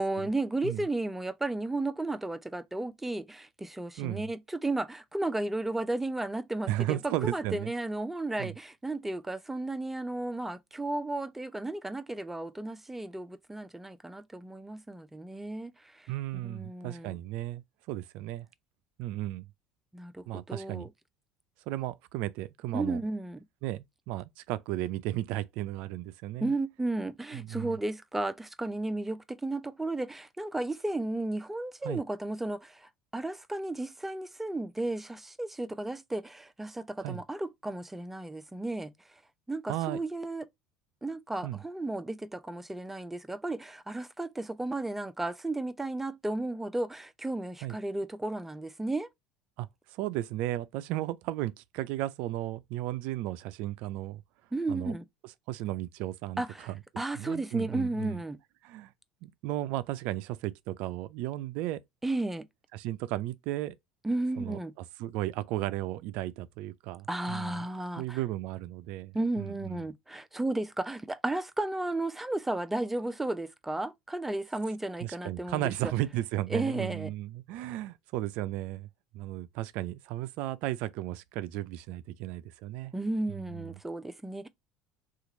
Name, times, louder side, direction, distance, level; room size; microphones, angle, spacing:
voice 1, 0.0-17.2 19.9-20.9 22.7-23.4 26.4-38.9 39.5-40.5 41.0-49.1 54.5-55.0 56.4-58.4 62.0-62.5 64.0-64.7 67.1-68.2 69.1-75.9 76.5-77.1 82.9-84.5, right 2 dB, 10° right, 0.5 m, -34 dB
voice 2, 4.0-4.3 6.7-7.7 8.4-8.6 16.1-18.5 19.0-19.5 20.3-20.9 21.7-23.0 23.6-26.5 27.3-27.8 31.8-32.0 37.0-37.2 39.7-40.0 41.4-41.6 47.6-47.8 49.6-54.2 54.7-54.9 55.5-56.8 57.1-58.2 58.6-58.9 59.2-61.8 62.7-63.8 64.4-64.6 65.0-67.6 68.0-69.9 75.0-78.9 79.1-82.9 83.3-83.8, right 15 dB, 65° right, 0.4 m, -35 dB
2.9 x 2.4 x 3.8 m
hypercardioid pair, 70°, 2 cm